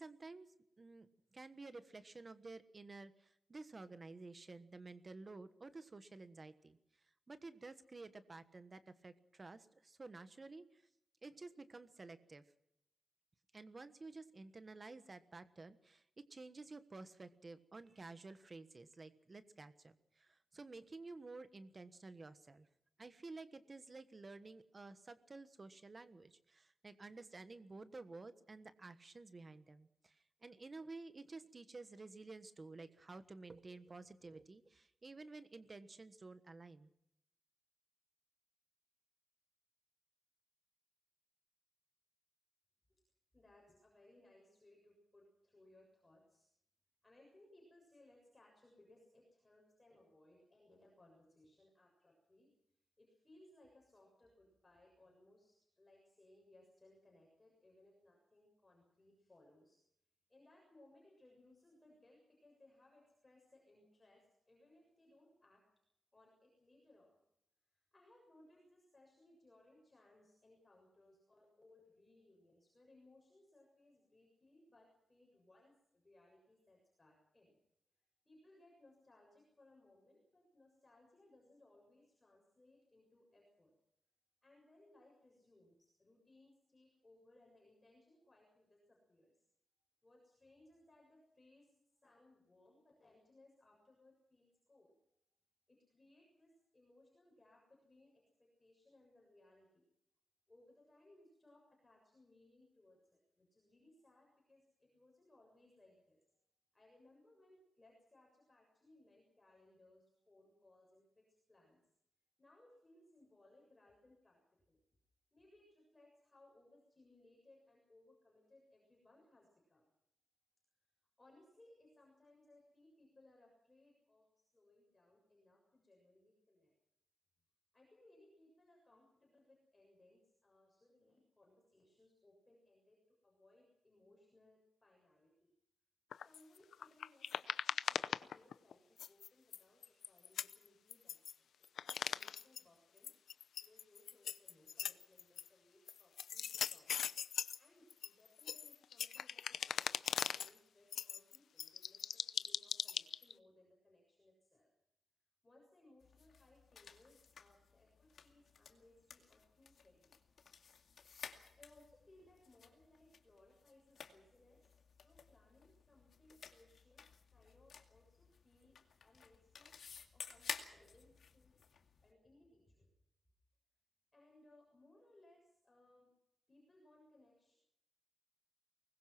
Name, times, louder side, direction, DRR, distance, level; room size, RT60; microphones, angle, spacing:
voice 1, 0.0-6.8 7.3-10.8 11.2-12.4 13.5-22.7 23.0-36.9, right 3 dB, 25° right, 12 dB, 1.3 m, -53 dB
voice 2, 43.3-46.5 47.0-52.5 53.0-59.8 60.3-65.6 66.1-67.2 67.7-77.6 78.0-83.7 84.4-89.4 90.0-95.0 95.7-99.8 100.5-106.4 106.7-111.8 112.4-114.4 114.7-114.8 115.3-119.9 120.8-120.9 121.2-126.7 127.7-135.5 136.2-141.5 141.8-143.1 143.6-154.7 155.4-160.1 161.6-172.9 174.1-176.1 176.5-177.6, left 1 dB, 15° left, -1 dB, 7.0 m, -67 dB
sound 1, 136.1-138.7 139.0-141.3 141.6-142.6 143.0-145.5 145.9-147.6 147.9-150.5 150.9-153.3, left 8 dB, 80° left, 0.8 m, -40 dB
sound 2, 156.0-172.1, left 6 dB, 60° left, 2.3 m, -53 dB
24.0 x 21.0 x 6.0 m, 0.78 s
wide cardioid pair, 175°, 0 cm